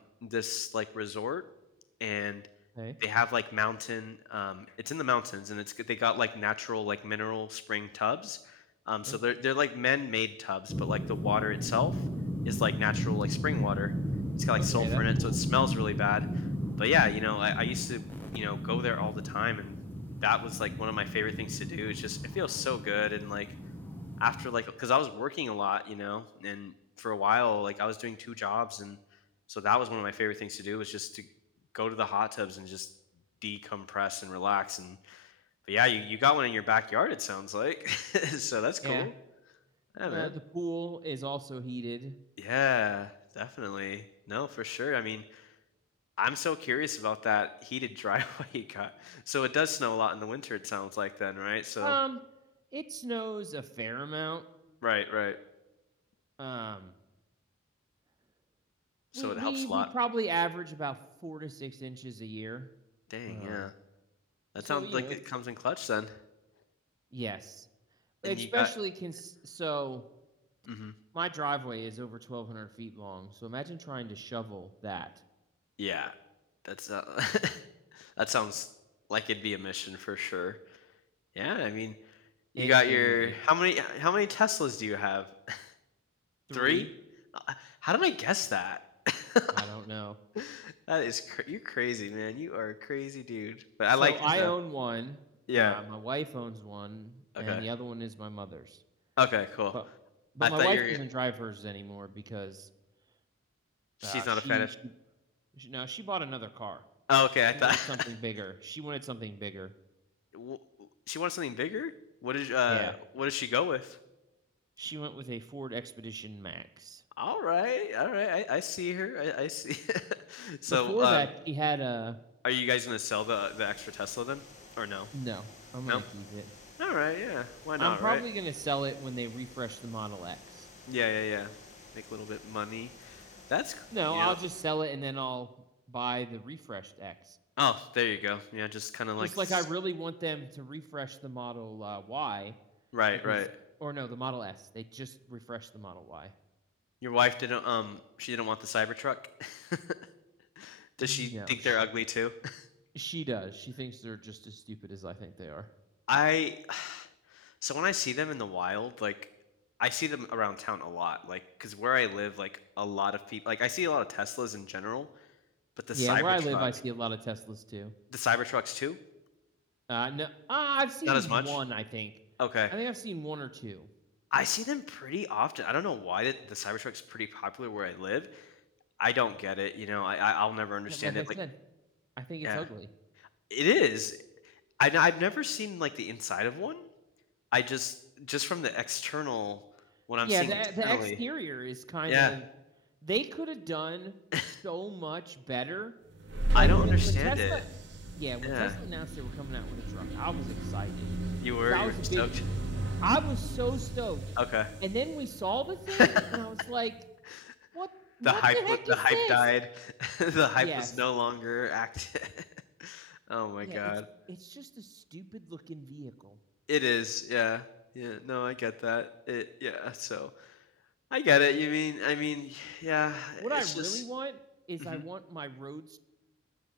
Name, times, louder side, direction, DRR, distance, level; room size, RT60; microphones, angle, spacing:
voice 1, 0.0-1.4 2.0-2.4 3.0-12.1 12.5-13.9 14.4-16.5 16.8-19.7 20.2-23.5 24.2-29.0 29.5-31.2 31.7-32.9 33.4-35.3 35.7-39.1 39.9-40.3 42.4-45.5 46.2-51.9 54.8-55.4 59.1-59.9 63.1-63.7 64.5-66.2 68.2-68.7 70.7-70.9 75.8-76.1 76.6-77.7 77.9-78.7 79.1-80.8 81.4-81.9 82.6-85.7 86.5-86.9 87.5-88.8 89.1-89.7 90.4-94.5 95.5-95.8 97.3-97.7 99.2-99.7 100.4-101.0 104.0-104.7 107.1-108.1 110.3-110.6 111.1-111.9 112.2-114.0 117.2-121.2 122.4-124.4 124.8-125.1 125.9-126.1 126.8-128.2 130.9-131.5 132.1-133.8 134.1-134.4 137.6-139.6 142.9-143.5 147.0-149.9 150.6-152.7 156.1-159.1 159.8-162.5 162.8-165.1 165.9-166.2 166.5-166.7 168.1-169.0 171.1-171.6 172.4-172.9 174.3-178.5 179.0-181.2 182.4-182.7 183.5-184.2 184.4-184.5 184.8-186.9 187.5-189.6 190.1-191.2 192.1-192.3 194.3-194.6 196.5-197.6 198.4-198.8 201.4-202.4 204.4-204.7 205.9-206.7 207.3-207.5 208.2-212.4 212.8-214.0 216.7-217.6 218.0-220.6 221.1-224.0 224.8-225.0, left 8 dB, 75° left, 17 dB, 0.3 m, -30 dB
sound 1, 10.7-24.5, equal, 10° left, 1.0 m, -34 dB
voice 2, 14.6-15.4 38.8-39.1 40.1-42.1 51.8-52.2 52.7-54.4 56.4-56.9 59.1-61.0 61.2-62.7 63.3-63.7 64.6-65.2 67.1-67.7 68.2-70.0 71.1-75.1 82.6-83.1 86.5-86.9 89.5-90.2 94.0-95.2 95.6-98.8 99.7-99.8 100.4-102.7 104.0-104.7 105.6-106.8 107.5-109.7 112.7-112.9 114.8-117.0 120.7-122.2 125.1-125.5 125.7-126.4 127.8-130.7 133.9-135.5 135.9-137.4 139.2-142.5 143.2-143.4 143.8-146.3 151.0-151.8 152.9-155.7 165.9-167.9 169.9-172.1 172.7-173.9 180.9-181.5 182.2-182.9 190.2-192.4 193.0-194.1 194.6-195.9 196.5-197.6 198.2-201.1 201.6-202.3 203.0-204.2 204.8-206.9 207.7-207.9 208.2-209.4 210.6-210.9 213.6-213.9 214.3-216.4 223.4-224.3 224.7-226.0, right 3 dB, 20° right, 14 dB, 0.4 m, -35 dB
sound 2, 123.1-134.7, left 2 dB, 35° left, 2.0 m, -52 dB
sound 3, 196.2-206.6, right 1 dB, 60° right, 1.1 m, -32 dB
12.5 x 6.7 x 9.2 m, 1.0 s
head